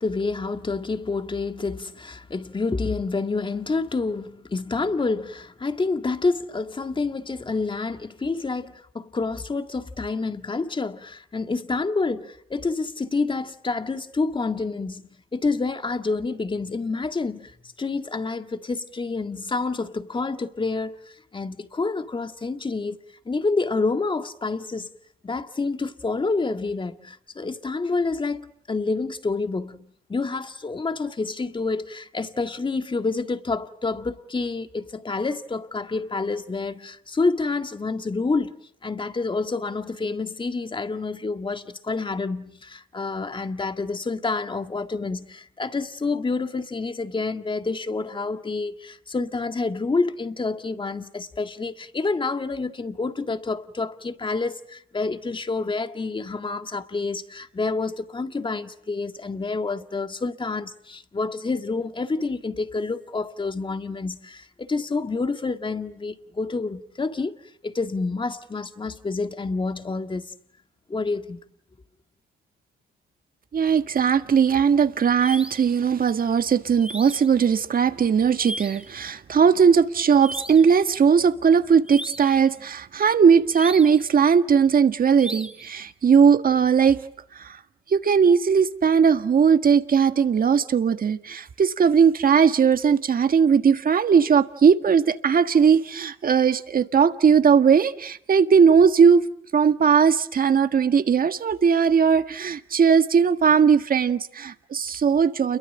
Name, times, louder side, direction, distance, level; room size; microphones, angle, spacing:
voice 1, 0.0-17.5 17.8-23.0 23.3-24.9 25.2-70.3 70.9-71.4, left 3 dB, 25° left, 2.0 m, -28 dB
voice 2, 73.5-87.0 87.4-87.6 87.9-99.3 99.5-105.6, right 6 dB, 45° right, 1.7 m, -19 dB
sound 1, 75.2-75.7 76.8-77.4 78.4-78.9 80.2-80.8 81.9-82.4 83.5-84.1 85.2-85.7, right 1 dB, 5° right, 3.6 m, -36 dB
29.5 x 23.0 x 8.8 m
cardioid pair, 90°, 20 cm